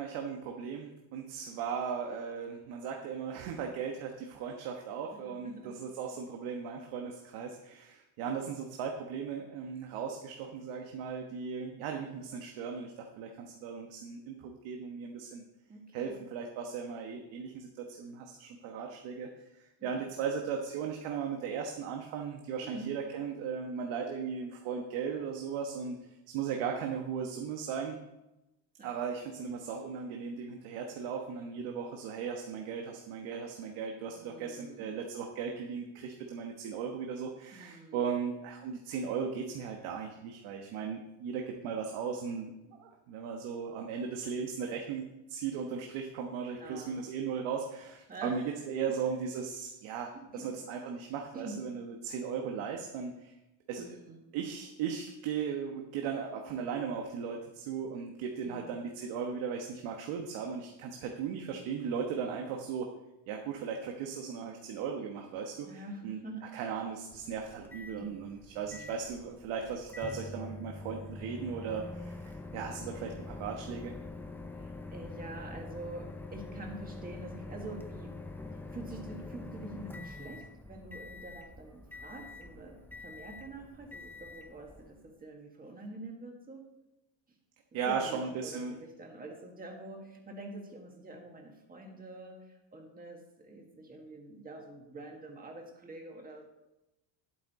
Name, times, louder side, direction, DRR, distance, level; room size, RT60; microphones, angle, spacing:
voice 1, 0.0-15.4 15.9-19.4 19.8-26.0 26.3-28.0 28.8-45.0 45.3-53.3 53.7-54.0 54.3-62.9 63.3-66.2 66.5-73.9 87.7-88.8, right 6 dB, 85° right, 2 dB, 1.3 m, -37 dB
voice 2, 5.1-5.8 15.7-16.2 19.8-20.3 22.6-22.9 28.8-29.0 31.6-31.7 34.1-35.0 37.5-38.1 46.6-47.0 48.1-48.5 50.1-50.5 51.3-51.6 53.8-54.3 58.4-58.8 65.6-66.4 67.9-68.2 68.5-68.9 74.5-78.2 78.7-86.6 87.7-96.4, right 2 dB, 20° right, 2 dB, 1.7 m, -46 dB
Microwave oven, 67.1-85.1, left 2 dB, 5° left, 0.4 m, -45 dB
11.0 x 8.6 x 4.2 m, 0.95 s
cardioid pair, 165°, 47 cm